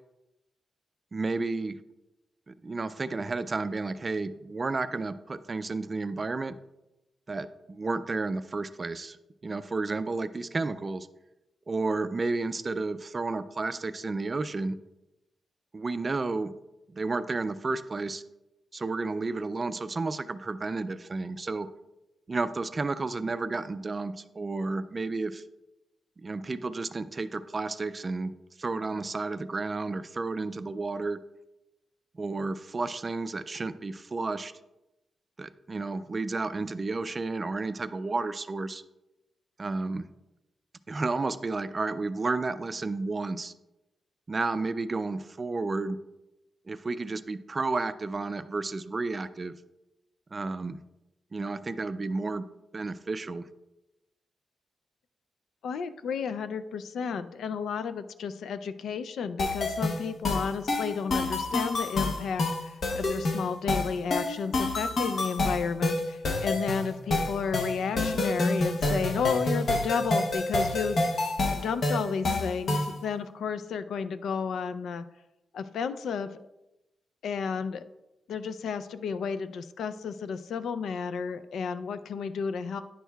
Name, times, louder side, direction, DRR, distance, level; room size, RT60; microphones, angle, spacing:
voice 1, 1.1-1.8 2.5-6.6 7.3-9.2 9.4-11.1 11.7-14.8 15.7-16.5 16.9-18.2 18.7-21.7 22.3-25.4 26.2-28.3 28.6-31.2 32.2-34.5 35.4-38.8 39.6-40.0 40.9-43.5 44.3-46.0 46.7-49.5 50.3-50.8 51.3-52.5 52.7-53.5, right 3 dB, 30° right, 12 dB, 0.3 m, -32 dB
voice 2, 55.6-71.1 71.5-75.0 75.5-76.3 77.2-77.8 78.3-82.8, left 6 dB, 90° left, 12 dB, 0.4 m, -32 dB
sound 1, 59.4-73.0, left 2 dB, 50° left, 0.8 m, -28 dB
9.9 x 6.3 x 2.3 m, 0.94 s
wide cardioid pair, 130°, 0 cm